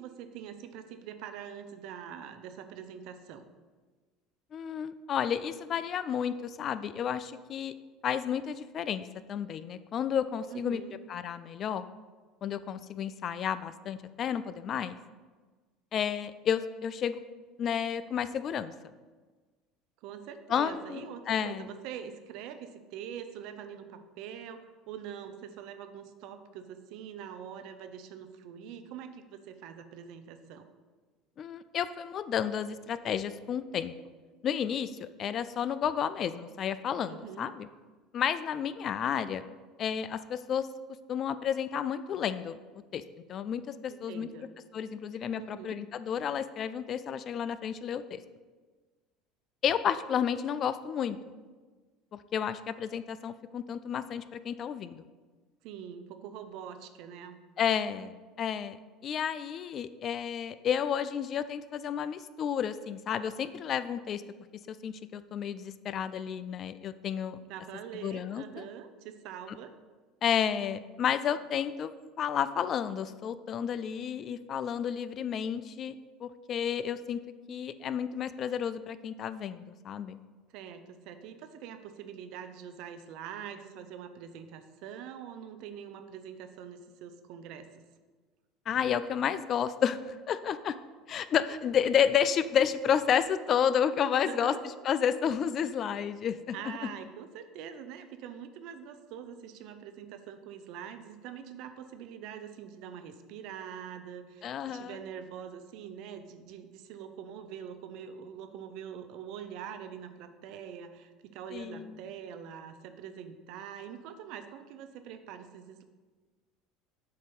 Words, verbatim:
Você tem, assim, para se preparar antes da dessa apresentação? Hum, olha, isso varia muito, sabe. Eu acho que faz muita diferença também, né. Quando eu consigo me Uhum. preparar melhor, quando eu consigo ensaiar bastante até não poder mais, eh, eu eu chego, né, com mais segurança. Com certeza. E Quando outra coisa, é. você escreve esse texto, leva ali no papel ou não, você só leva alguns tópicos, assim, e na hora vai deixando fluir? Como é que você faz a apresentação? Hum, eu fui mudando as estratégias com o tempo. No início, era só no gogó mesmo, saía falando, Uhum. sabe. Mas na minha área, eh, as pessoas costumam apresentar muito lendo o texto. Então muitas pessoas, muitos Entendo. professores, inclusive a minha própria Uhum. orientadora, ela escreve um texto, ela chega lá na frente e lê o texto. Eu particularmente não gosto muito, porque eu acho que a apresentação fica um tanto maçante para quem está ouvindo. Sim, um pouco robótica, né. É, é. E aí, eh, eu hoje em dia eu tento fazer uma mistura, assim, sabe. Eu sempre levo um texto, porque se eu sentir que eu tô meio desesperada ali, né, eu tenho Dá essa para ler. segurança. Aham. Te salva. É, mas eu tento falar falando, soltando ali e falando livremente, porque eu sinto que é muito mais prazeroso para quem tá vendo, sabe. Certo, certo. E você tem a possibilidade de usar slides, fazer uma apresentação ou não tem nenhuma apresentação nesses seus congressos? Ai, é o que eu mais gosto. Do de de deste deste processo todo, o que eu mais gosto de fazer são os slides. Ai, com certeza, né, fica muito mais gostoso assistir uma apresentação com slides e também te dá a possibilidade, assim, de dar uma respirada, se estiver Aham. nervosa, assim, né, de de de se locomover, locomer locomover o o olhar ali na plateia, ficar olhando a Sim. tela, se apresentar. E me conta mais, como que você prepara esses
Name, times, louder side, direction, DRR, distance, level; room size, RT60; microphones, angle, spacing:
voice 1, 0.0-3.5 10.4-10.9 20.0-30.6 37.1-37.5 43.9-44.5 45.4-45.8 55.6-57.4 67.4-69.7 80.5-87.8 94.2-94.7 96.5-115.8, right 8 dB, 65° right, 9 dB, 0.5 m, -44 dB
voice 2, 4.5-7.7 8.0-10.8 11.1-11.8 12.4-15.0 15.9-17.2 17.6-18.7 20.5-21.7 31.4-33.9 34.4-37.7 38.1-39.4 39.8-40.7 41.1-42.6 42.9-43.0 43.3-44.3 44.7-48.2 49.6-51.2 52.1-55.0 57.6-58.8 59.0-64.2 64.7-67.4 68.0-68.7 70.2-71.9 72.2-75.9 76.2-77.2 77.5-80.2 88.7-90.7 91.1-94.5 94.8-96.8 104.4-105.0 111.5-111.9, left 8 dB, 45° left, 14 dB, 0.3 m, -31 dB
7.5 x 2.9 x 5.3 m, 1.4 s
supercardioid pair, 95°, 0 cm